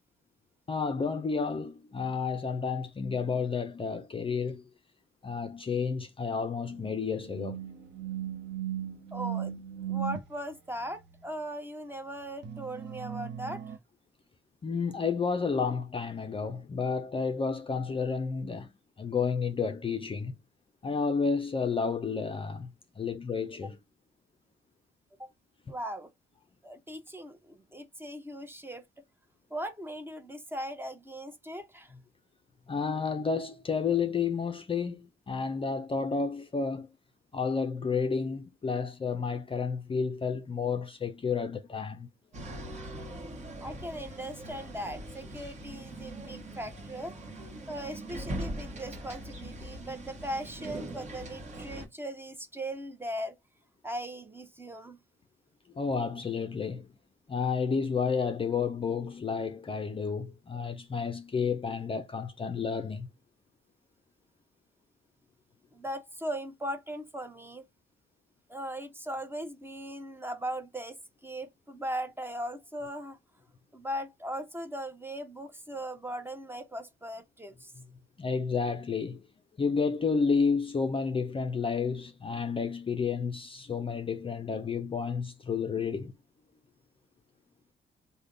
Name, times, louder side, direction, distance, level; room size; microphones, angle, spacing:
voice 1, 0.7-4.6 5.2-7.6 14.6-18.7 19.0-20.3 20.8-23.8 32.7-36.9 37.3-42.1 55.7-56.9 57.3-63.1 78.2-79.2 79.6-86.1, left 5 dB, 25° left, 0.4 m, -31 dB
sound 1, 6.7-10.2 12.4-13.8, right 10 dB, 65° right, 0.8 m, -37 dB
voice 2, 9.1-13.7 23.6-23.7 25.2-25.3 25.7-26.1 26.6-28.8 29.5-31.9 43.6-47.1 47.7-53.4 53.8-55.0 65.7-67.6 68.5-73.2 73.7-77.7, equal, 10° right, 0.7 m, -39 dB
sound 2, 42.3-51.9, right 1 dB, 35° right, 1.0 m, -41 dB
3.4 x 2.2 x 3.7 m
cardioid pair, 90°, 20 cm